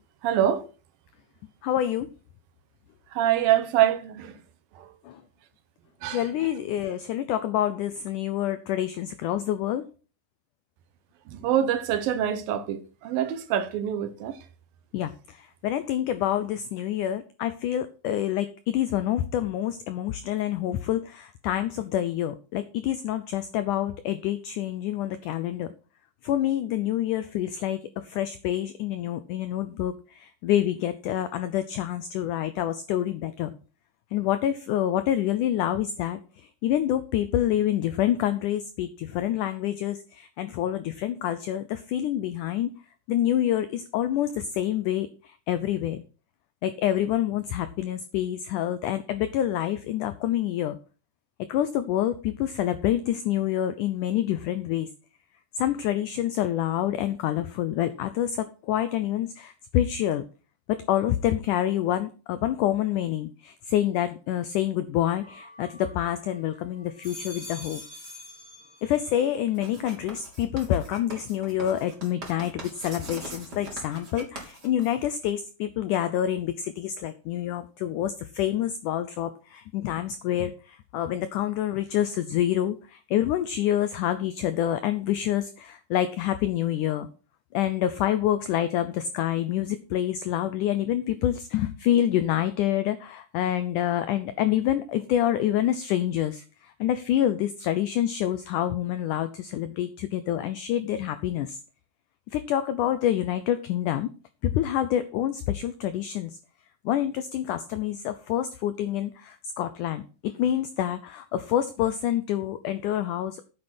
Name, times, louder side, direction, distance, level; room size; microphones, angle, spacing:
voice 1, 0.2-0.6 3.1-4.3 4.8-4.9 6.0-6.2 11.3-14.4, right 10 dB, 75° right, 2.6 m, -25 dB
voice 2, 1.6-2.1 5.0-5.2 6.1-9.9 14.9-25.7 26.2-33.5 34.1-42.8 43.1-46.0 46.6-50.8 51.5-54.9 55.6-60.2 60.7-67.8 68.8-87.1 87.5-101.6 102.3-104.1 104.4-106.4 106.9-113.5, left 11 dB, 90° left, 1.8 m, -27 dB
sound 1, 65.2-66.4 66.8-69.2 69.6-70.2, left 1 dB, 15° left, 4.0 m, -45 dB
Writing, 69.5-75.4, right 2 dB, 25° right, 3.4 m, -42 dB
9.1 x 8.0 x 6.1 m
omnidirectional pair, 4.5 m